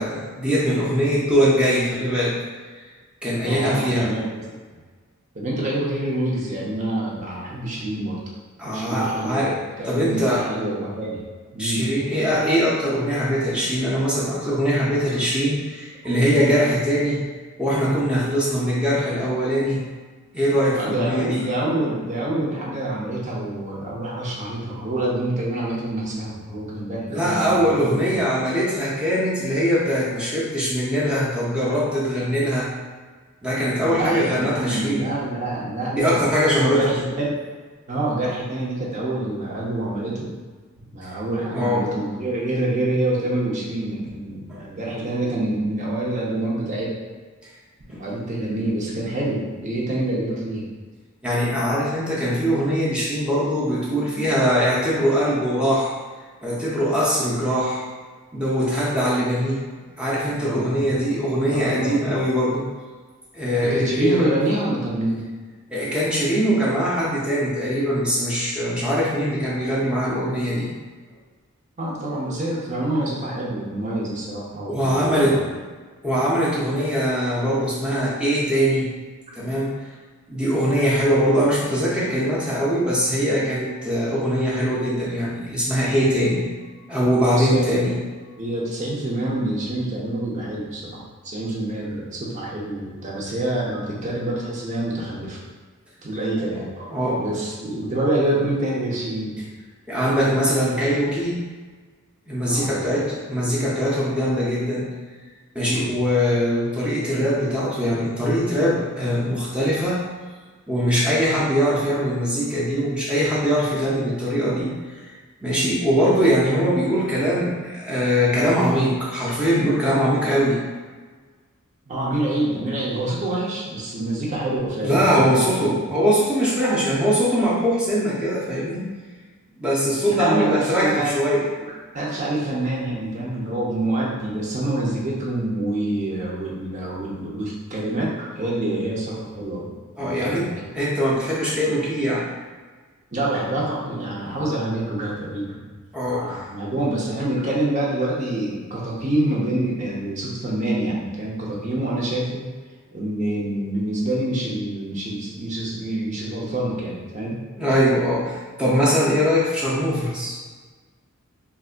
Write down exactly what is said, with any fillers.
ديت من اغنيه دورك جاي، خلي بالك، كان ايام اه فيها. جامد. طب انت بقى بتحب مين ويجز؟ لان انا بحب شيرين برضه. شيرين ع- عارف. برضه طب بتعمل انت، مزيكا حلوه واغاني. امم شيرين ايه ايه اكتر اغنيه حبيتها لشيرين؟ انا مثلا اكتر اغنيه حبيتها لشيرين اللي هي جرح تاني، واحنا كنا خلصنا من الجرح الاولاني. ايه رايك في اه ده الاغنيه دي؟ ده اول ده اول حاجه عملتها، واول حاجه اشتهرتها، واول البوم تقريبا عملته من نفسها، هو كان باين كده لا، اول الموضوع. اغنيه عملتها كانت اللي هي بتاعت ما شربتش مننا، طب جربت تغني لها. ده كانت اول لا حاجه يا غنتها عم، شيرين. لا لا لا دي اكتر لا حاجه شهرتها. جرح تاني. اه جرح تاني دي كانت اول البوم عملته. اول حاجه اه، عملته غير غير غير هي وتامر وشيرين، لكن جرح تاني ده كان من اوائل الالبومات بتاعتها. وقعدت تهدى بس كان حلو. ايه تاني بيعجبك ليها؟ يعني عارف انت كان في اغنيه لشيرين برضو بتقول فيها اعتبروا قلبه راح، اعتبروا قصر جراح، ده وتهدى على اللي بنيه. عارف انت الاغنيه دي اغنيه قديمه اه قوي برضو. ده آه كانت اللي شيرين هي اللي بتغنيها ولا كان مين؟ آه، كانت شيرين وكان معاها حد تاني تقريبا، بس مش مش عارف مين اللي كان بيغني معاها الاغنيه دي. اه طبعا، بس هي في العموم هي صوتها حلو ومميز الصراحه، و وعملت وعملت اغنيه برضو اسمها ايه تاني. تمام. دي أغنية حلوة برضه، أنا مش متذكر كلماتها قوي، بس هي كانت آه، أغنية حلوة جدا يعني، اسمها إيه تاني أو بص، بعدين هي تاني. هي تسعين في المية من اللي شيرين بتعمله بيبقى حلو الصراحه. تسعين في المية صوتها حلو وبتاع، بس هي لما بتتكلم بقى بتحس ان هي متخلفه، تقول اي كلام. اه، بس انت بقى بيعجبك مين تاني غير شيرين؟ عندك مثلا كايروكي، المزيكا اه بتاعت المزيكا بتاعتهم جامدة جدا. ماشي، وطريقة الراب بتاعته يعني طريقة راب آه، مختلفة، ومش أي حد يعرف يعمل المزيكا دي، ومش أي حد يعرف يغني بالطريقة دي. ماشي، وبرضه يعني هو بيقول كلام آه كلام عميق، حرفيا بيقول كلام عميق قوي. اه امير عيد، امير عيد هو صوته وحش بس المزيكا حلوه، فاهم لا، هو يعني. صوته هو صوته مش وحش يعني، هو صوته مبحوح سنة كده، فاهمني؟ بس الصوت يا عم عنده بس متركب ما شوية. قالش عليه فنان يعني، فاهم اللي هو مؤدي، بس هم مزيكتهم و... وال... وال... والكلمات هي اللي هي الصراحه حلوه قوي. اه يعني، انت ما بتحبش كايروكي يعني؟ لا بحبها طبعا، يعني حافظ اغانيها كلها تقريبا. اه، آه، بحبهم، بس احنا بنتكلم بقى دلوقتي كتقييم ما بين آه، صوت فنان يعني، فاهم كتقييم. وانا شايفه ان بالنسبه لي مش ال... مش ال... مش ال... مش الالترنك يعني، فاهم. ايوه، اه. طب مثلا ايه رأيك في شارموفرز؟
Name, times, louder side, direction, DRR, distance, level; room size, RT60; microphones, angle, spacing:
voice 1, 0.0-2.4 3.2-4.1 8.6-9.6 9.8-10.5 11.6-17.2 17.6-19.8 20.3-21.4 27.1-32.7 33.4-35.1 35.9-36.8 41.5-41.9 47.9-48.0 51.2-55.9 56.4-57.8 58.3-59.6 60.0-62.7 63.3-64.3 65.7-70.7 74.7-75.4 76.0-78.9 79.4-79.8 80.3-86.4 86.9-88.0 96.9-97.2 99.9-101.4 102.3-104.9 105.5-110.0 110.7-114.7 115.4-120.6 124.8-128.9 129.5-131.4 140.0-140.5 140.7-142.3 145.9-146.4 157.6-160.4, equal, 5° right, -7 dB, 0.7 m, -21 dB
voice 2, 3.4-4.3 5.3-8.2 8.6-11.2 11.5-11.9 20.7-28.2 33.8-36.3 36.7-37.3 37.9-40.4 40.9-46.9 47.9-50.7 60.3-60.8 61.5-62.0 63.6-65.2 71.8-75.5 87.3-87.9 88.4-95.4 96.0-99.4 102.5-102.9 105.7-105.9 121.9-125.7 130.0-131.1 131.6-139.7 140.0-140.5 143.1-145.6 146.1-152.5 152.9-157.4, right 1 dB, 35° right, -5 dB, 0.7 m, -26 dB
4.0 x 2.3 x 2.4 m, 1.4 s
head